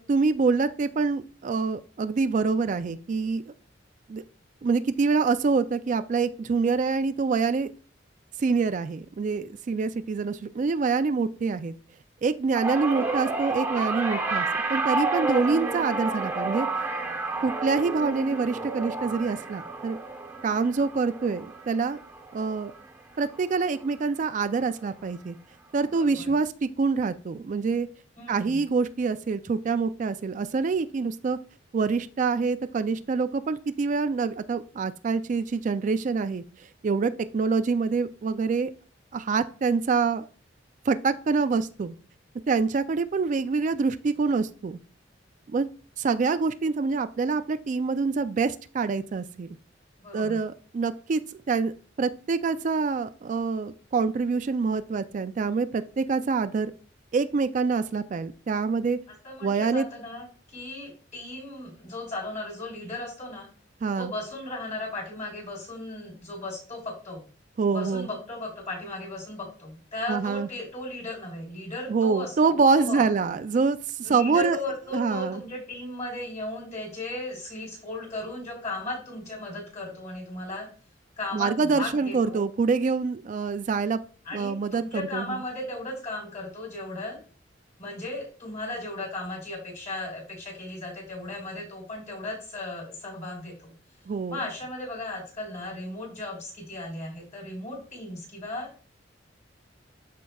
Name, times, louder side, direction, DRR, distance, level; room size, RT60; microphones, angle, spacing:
voice 1, 0.0-3.5 4.1-4.2 4.6-7.7 8.4-11.7 12.2-16.7 17.4-20.0 20.4-22.0 22.3-22.7 23.2-25.4 25.7-27.9 28.3-31.4 31.7-38.7 39.1-40.3 40.9-41.9 42.5-44.8 45.5-45.7 46.0-49.5 50.1-51.2 51.5-51.7 52.0-56.7 57.1-59.0 59.4-59.8 63.8-64.1 67.6-68.1 70.1-70.5 71.9-74.6 74.9-75.4 81.3-84.0 84.3-85.4 94.1-94.4, right 4 dB, 45° right, 11 dB, 0.3 m, -26 dB
sound 1, 12.6-23.0 23.3-23.7 24.9-25.0, right 3 dB, 15° right, 0.9 m, -30 dB
voice 2, 25.9-26.3 28.2-28.6 50.0-50.4 59.2-63.5 64.0-67.2 67.7-73.0 74.0-80.7 81.2-82.4 84.2-87.2 87.8-93.7 94.3-98.7, left 2 dB, 40° left, -2 dB, 4.0 m, -36 dB
12.5 x 4.6 x 2.3 m, 0.40 s
head